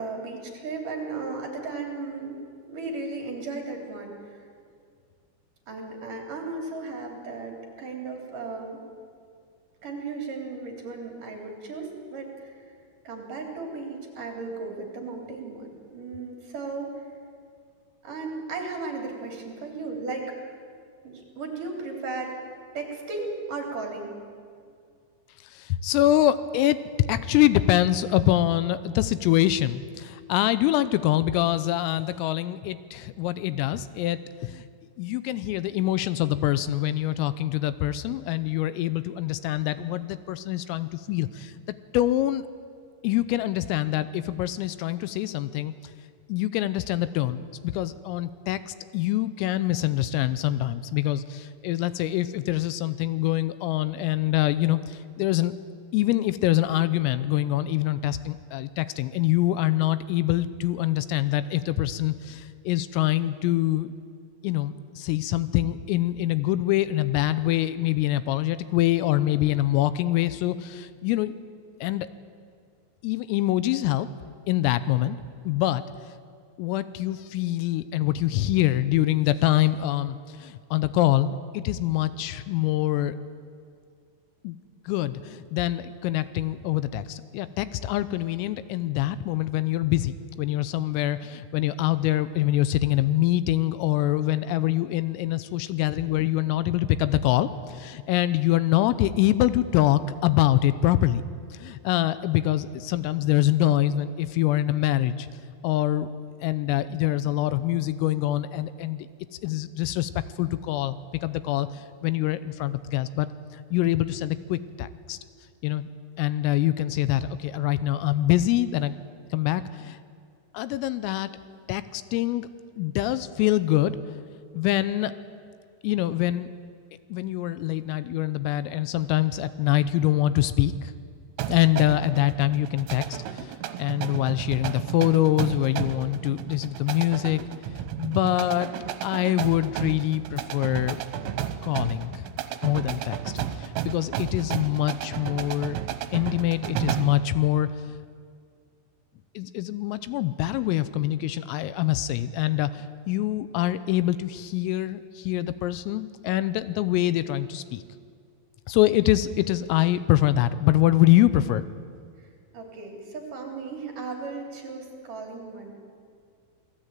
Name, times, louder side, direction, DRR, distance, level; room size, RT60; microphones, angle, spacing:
voice 1, 0.0-2.4 2.7-4.4 5.7-8.8 9.8-12.6 13.0-17.0 18.0-20.4 21.0-22.3 22.7-24.2 162.2-162.3 162.5-165.8, right 3 dB, 45° right, 2 dB, 4.6 m, -35 dB
voice 2, 25.5-26.8 27.1-34.7 35.0-41.6 41.9-42.5 43.0-45.7 46.3-55.5 55.9-63.9 64.4-71.4 71.8-72.1 73.0-74.1 74.5-75.2 75.5-75.8 76.6-83.2 84.5-84.6 84.9-101.2 101.5-105.3 105.6-106.1 106.4-109.1 109.4-110.1 110.4-113.3 113.5-115.2 115.6-115.9 116.2-118.9 119.3-120.0 120.5-121.3 121.7-122.5 122.8-124.0 124.5-125.1 125.8-126.5 127.1-130.9 131.5-137.4 138.0-138.7 139.0-141.0 141.6-142.3 142.6-145.8 146.1-147.7 149.4-157.8 158.7-161.7, left 14 dB, 85° left, 14 dB, 3.4 m, -25 dB
sound 1, 131.4-147.2, right 10 dB, 75° right, 3.6 m, -33 dB
28.0 x 19.0 x 9.1 m, 2.2 s
omnidirectional pair, 6.0 m